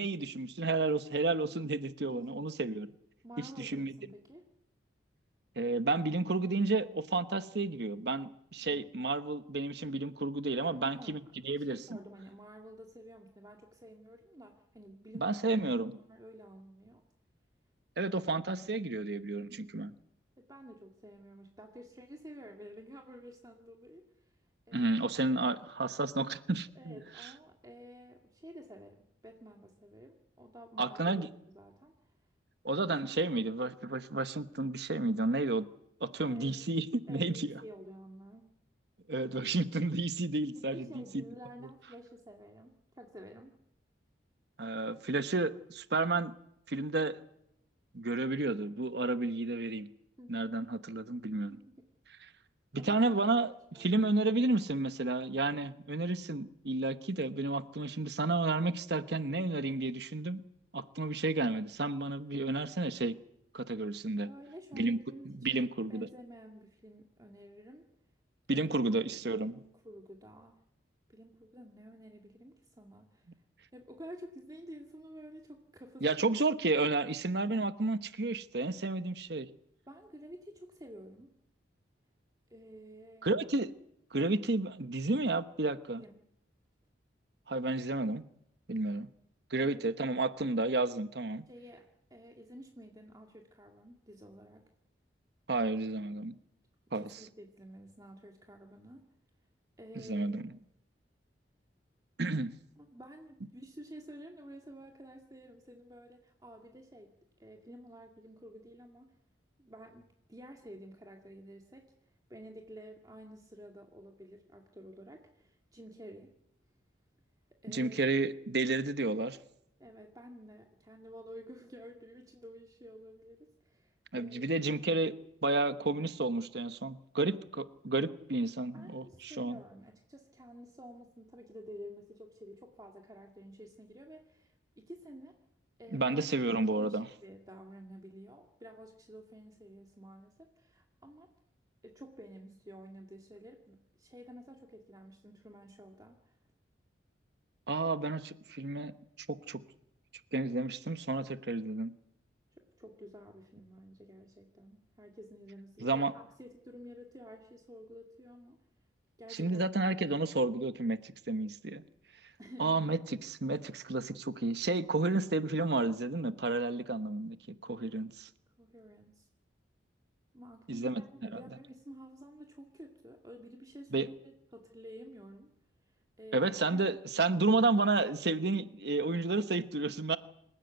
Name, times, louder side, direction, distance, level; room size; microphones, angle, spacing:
voice 1, 0.0-2.9 3.6-3.9 5.6-12.0 15.1-16.0 18.0-19.9 24.7-27.0 27.2-27.3 30.8-31.3 32.6-35.7 36.0-37.5 39.1-41.0 44.6-46.3 46.7-47.2 47.9-49.9 50.3-51.6 52.7-53.5 53.8-60.4 60.7-63.2 63.5-64.3 64.7-65.0 65.4-66.1 68.5-69.5 76.0-79.5 83.2-83.7 84.1-86.0 87.5-88.2 88.7-89.1 89.5-91.4 95.5-96.3 96.9-97.0 100.0-100.5 102.2-102.5 117.7-119.4 124.1-125.1 125.4-129.5 135.9-137.1 147.7-148.9 149.3-149.6 150.3-151.9 155.8-156.1 159.4-161.8 162.6-168.3 170.7-171.0 173.9-174.1 176.3-180.2, right 3 dB, 60° right, 1.0 m, -31 dB
voice 2, 2.1-2.4 3.2-4.5 8.6-8.9 10.6-15.4 16.1-17.0 18.6-18.7 20.4-24.4 24.7-25.0 26.7-29.0 29.2-31.2 31.5-32.2 36.2-36.5 37.1-38.5 40.6-43.6 50.2-50.5 51.5-51.8 52.8-53.1 53.7-54.1 64.2-65.4 65.9-67.8 68.5-68.7 69.1-70.6 71.1-73.3 73.7-76.1 79.9-81.3 82.5-83.5 85.9-86.3 89.6-90.0 91.5-94.7 96.9-99.0 99.8-100.3 102.8-107.1 107.4-109.1 109.6-116.3 117.6-118.0 119.8-124.5 128.7-135.4 135.8-136.2 136.7-141.3 141.8-146.4 152.5-158.6 159.2-159.6 162.4-163.0 168.6-169.3 170.3-175.5 175.8-176.4 176.7-176.8, equal, 20° right, 2.0 m, -51 dB
27.5 x 15.5 x 8.1 m
head